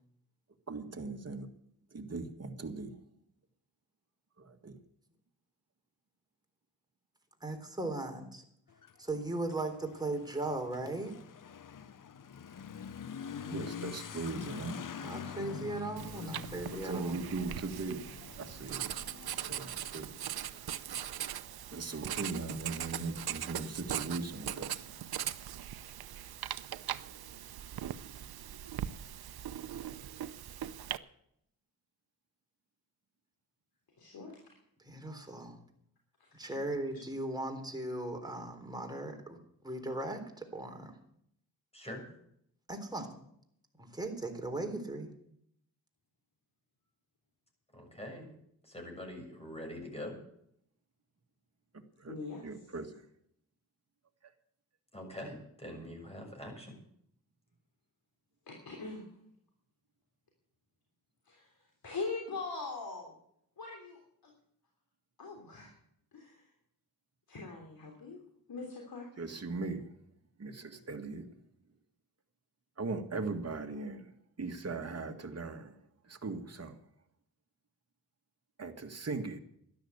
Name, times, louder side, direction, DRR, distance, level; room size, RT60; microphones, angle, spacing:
voice 1, 0.7-1.5 1.9-2.9 4.4-4.8 13.5-14.8 15.4-15.6 16.8-18.0 18.4-19.0 19.3-20.3 21.7-24.8 52.0-52.1 52.4-53.0 69.2-69.9 70.4-71.3 72.8-74.1 74.4-75.8 76.1-76.8 78.6-79.4, right 3 dB, 40° right, 4 dB, 1.9 m, -39 dB
voice 2, 7.4-8.4 9.0-11.1 15.0-17.2 34.9-35.6 36.3-39.4 39.6-40.9 42.7-43.1 43.8-45.1, right 2 dB, 10° right, 3 dB, 3.8 m, -38 dB
Motorcycle / Accelerating revving vroom, 8.7-21.0, left 7 dB, 60° left, 0.9 m, -46 dB
Writing, 16.0-31.0, right 11 dB, 85° right, 0.7 m, -40 dB
voice 3, 34.0-34.4 36.2-36.3 36.9-37.0 52.1-52.4 58.5-59.1 61.3-61.5 61.8-63.2 63.6-64.3 65.2-65.7 66.1-66.4 67.3-68.2 68.5-69.1, left 3 dB, 75° left, 2 dB, 3.3 m, -41 dB
voice 4, 41.7-42.1 47.7-48.3 48.6-50.2 54.9-56.7, left 1 dB, 15° left, 2 dB, 6.8 m, -44 dB
13.0 x 11.0 x 8.3 m, 0.72 s
cardioid pair, 60°, 37 cm